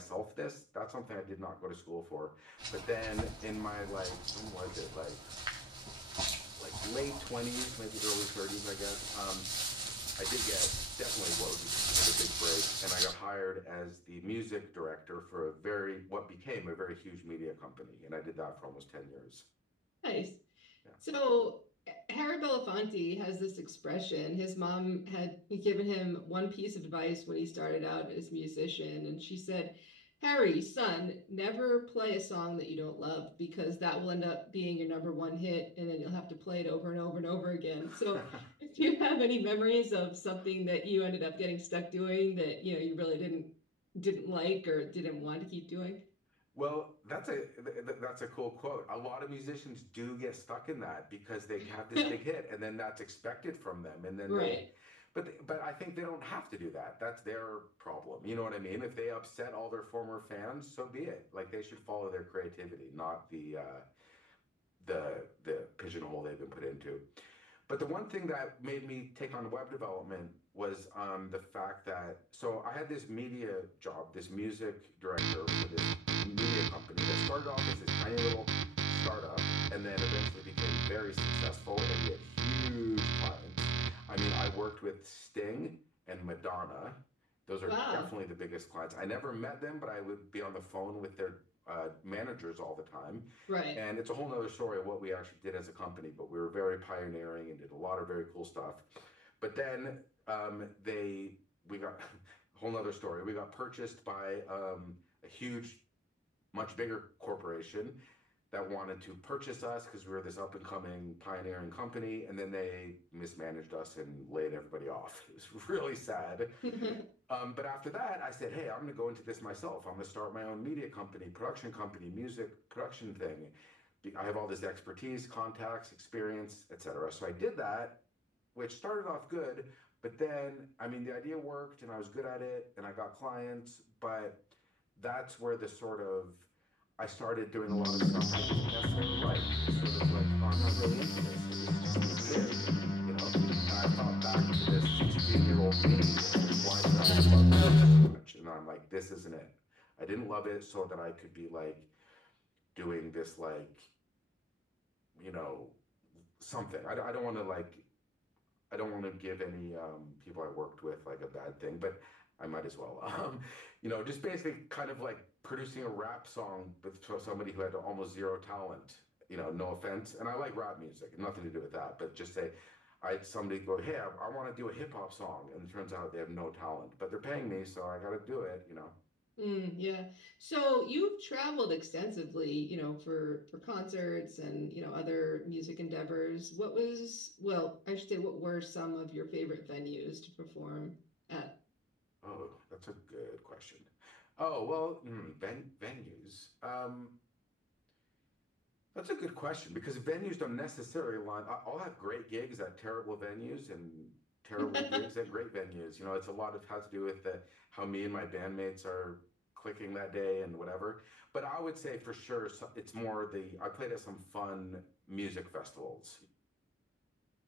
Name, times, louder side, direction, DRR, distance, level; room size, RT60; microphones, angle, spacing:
voice 1, 0.0-5.2 6.6-9.4 10.2-10.7 11.0-19.4 20.8-20.9 37.8-38.4 46.5-54.6 54.8-64.3 64.8-75.9 76.2-79.4 79.7-85.7 86.1-87.0 87.5-91.4 91.7-101.3 101.6-104.9 105.2-105.7 106.5-108.2 108.5-117.0 117.3-127.9 128.5-134.3 135.0-136.3 137.0-149.5 149.7-152.3 152.8-153.9 155.1-155.7 156.1-157.8 158.7-169.0 169.3-178.9 192.2-193.8 194.0-197.1 198.9-204.1 204.4-209.2 209.6-214.8 215.1-216.2, left 2 dB, 5° left, -4 dB, 3.0 m, -42 dB
sound 1, 2.6-13.1, right 2 dB, 25° right, 2.1 m, -37 dB
voice 2, 21.0-21.6 21.9-38.2 38.8-43.4 43.9-46.0 52.0-52.2 54.3-54.6 87.6-88.1 93.5-93.8 116.7-117.0 179.4-190.9 191.3-191.5 204.6-205.1, left 2 dB, 65° left, 2 dB, 1.8 m, -35 dB
sound 2, 75.2-84.7, right 5 dB, 85° right, 0.6 m, -35 dB
sound 3, 137.7-148.1, left 2 dB, 25° left, 2.1 m, -28 dB
16.0 x 5.8 x 4.1 m, 0.33 s
head